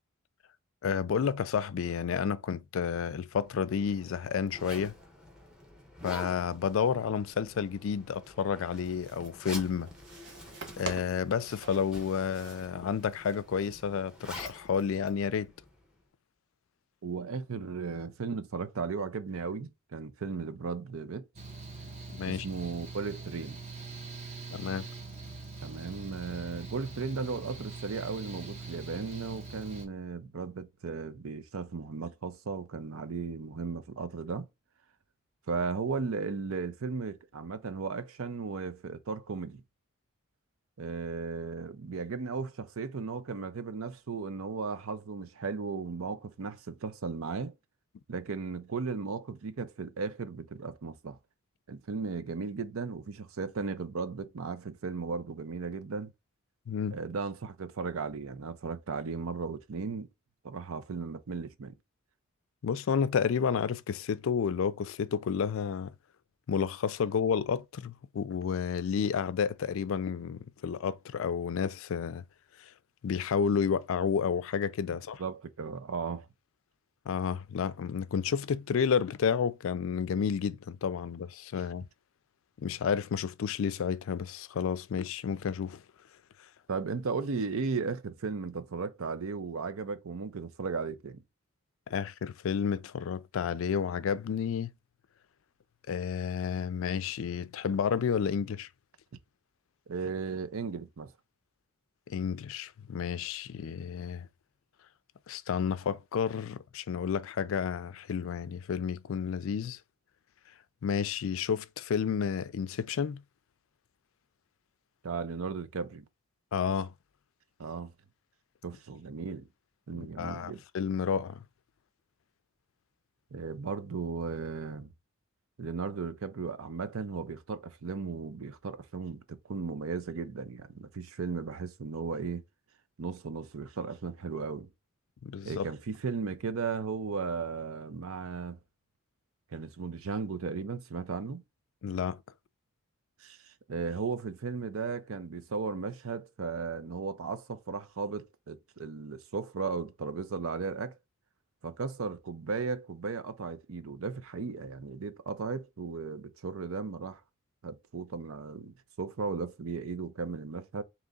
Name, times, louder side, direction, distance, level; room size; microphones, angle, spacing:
voice 1, 0.8-4.9 6.0-9.9 10.8-15.5 22.2-22.5 24.5-24.9 56.7-57.0 62.6-65.9 66.5-72.2 73.0-75.2 77.1-81.8 82.6-85.8 91.9-94.7 95.9-98.7 102.1-104.3 105.3-109.8 110.8-113.2 116.5-116.9 120.2-121.4 135.2-135.7 141.8-142.2, left 7 dB, 75° left, 0.4 m, -31 dB
Zipper (clothing), 3.3-16.0, left 1 dB, 5° right, 0.8 m, -48 dB
sound 1, 8.8-13.8, right 2 dB, 55° right, 1.0 m, -46 dB
voice 2, 17.0-21.3 22.2-23.6 25.6-34.5 35.5-39.6 40.8-47.5 48.1-51.2 51.7-56.1 56.9-60.1 60.4-61.8 74.9-76.3 86.7-91.2 99.9-101.1 115.0-116.0 117.6-117.9 118.6-119.5 119.9-120.6 123.3-124.9 125.6-132.4 133.0-134.7 135.4-138.6 139.5-141.4 143.2-151.0 151.6-157.2 157.6-160.8, right 4 dB, 85° right, 0.6 m, -36 dB
Mechanical fan, 21.4-29.9, right 4 dB, 30° right, 1.0 m, -43 dB
3.9 x 3.0 x 3.6 m
head